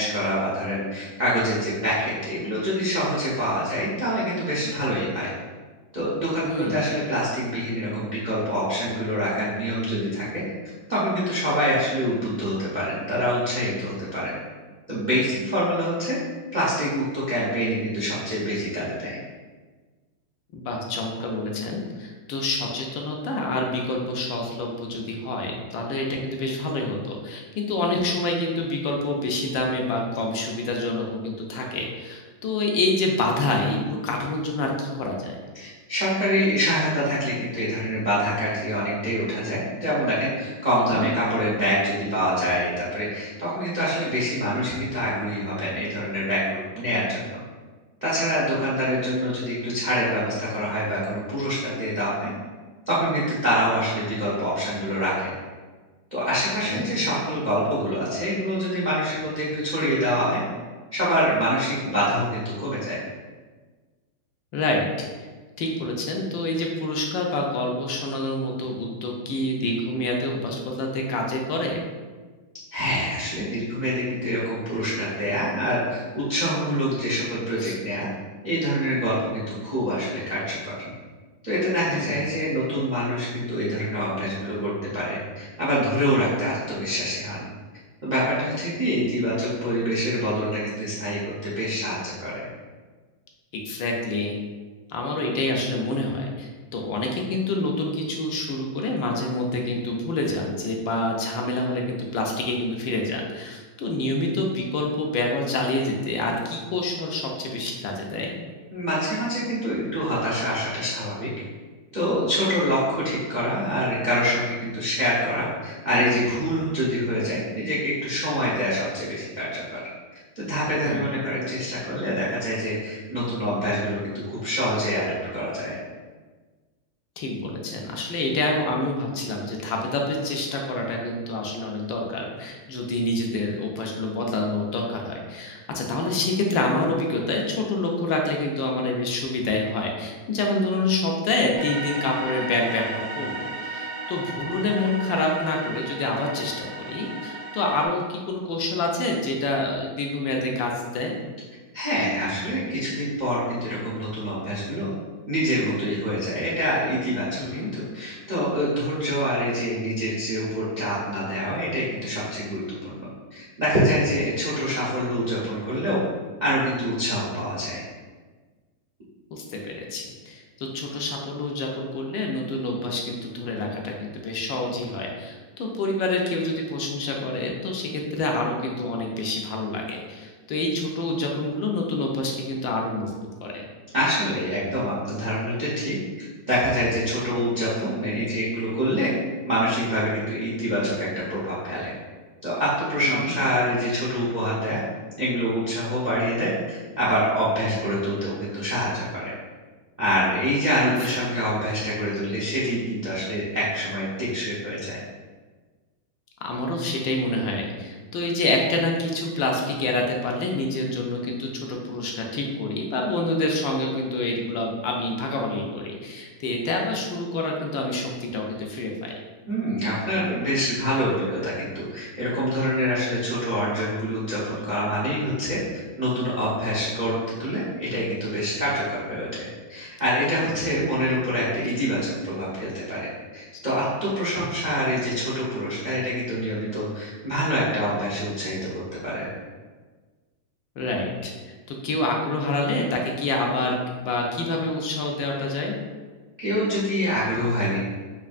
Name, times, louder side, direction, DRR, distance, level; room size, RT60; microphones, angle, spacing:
voice 1, 0.0-5.3 5.9-10.4 10.9-14.3 14.9-16.2 16.5-19.2 35.5-47.4 48.0-52.3 52.9-55.3 56.1-60.4 60.9-63.0 72.7-78.1 78.4-80.7 81.4-87.4 88.0-92.3 108.7-111.3 111.9-119.8 120.4-125.7 151.7-154.9 155.3-166.0 166.4-167.8 183.9-186.0 186.5-189.1 189.5-191.9 192.4-194.8 195.2-199.3 200.0-205.0 219.5-225.6 226.0-227.1 227.4-233.1 233.3-238.7 239.0-239.3 246.4-247.8, equal, 70° right, -9 dB, 0.4 m, -26 dB
voice 2, 6.4-6.8 20.5-35.4 40.8-41.1 56.6-56.9 64.5-65.1 65.6-71.8 77.6-77.7 81.9-82.3 93.6-94.4 94.9-108.3 120.8-121.1 127.2-151.2 157.4-157.7 169.3-183.7 193.0-193.4 200.8-200.9 206.4-219.1 230.2-230.5 240.8-241.3 241.7-245.7, left 2 dB, 75° left, 1 dB, 1.3 m, -27 dB
sound 1, 141.5-147.9, right 2 dB, 90° right, 1.7 m, -34 dB
5.4 x 2.5 x 2.4 m, 1.4 s
omnidirectional pair, 2.2 m